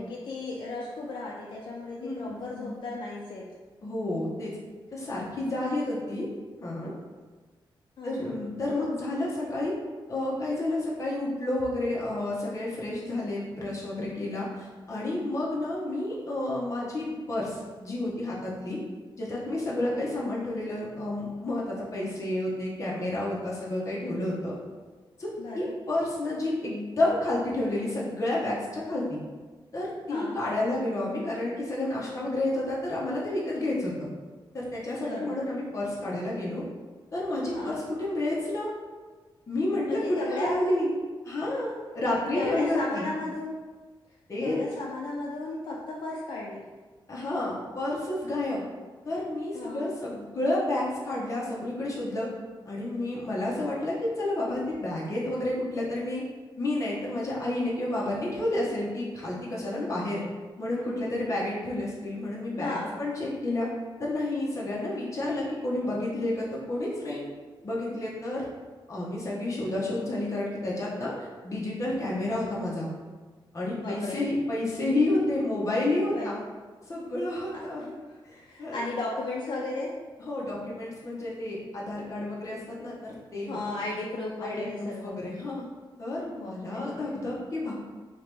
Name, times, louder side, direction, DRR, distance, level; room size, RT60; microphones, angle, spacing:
voice 1, 0.0-3.5 5.6-5.9 8.0-8.3 8.7-8.9 19.8-20.0 25.4-25.7 30.1-30.4 35.0-35.4 37.5-37.8 39.9-40.7 42.3-43.6 44.4-46.6 48.5-48.7 49.5-49.9 62.6-63.0 73.8-74.2 76.2-76.4 77.5-77.6 78.0-79.9 83.5-85.2 86.4-86.9, left 2 dB, 60° left, -3 dB, 0.4 m, -35 dB
voice 2, 2.0-2.7 3.8-4.5 4.9-6.3 6.6-6.9 8.0-9.7 10.1-18.8 19.2-24.5 25.2-29.0 29.7-34.1 34.5-36.6 37.1-38.7 39.5-40.9 41.2-43.1 44.3-44.6 47.1-48.6 49.0-52.3 52.7-56.2 56.6-60.2 60.6-63.7 64.0-67.2 67.6-68.4 68.9-72.9 73.5-76.3 76.9-77.9 78.2-78.8 80.2-83.6 84.4-85.6 86.0-87.7, left 1 dB, 35° left, -5 dB, 0.8 m, -30 dB
2.9 x 2.8 x 3.4 m, 1.4 s
wide cardioid pair, 130°, 9 cm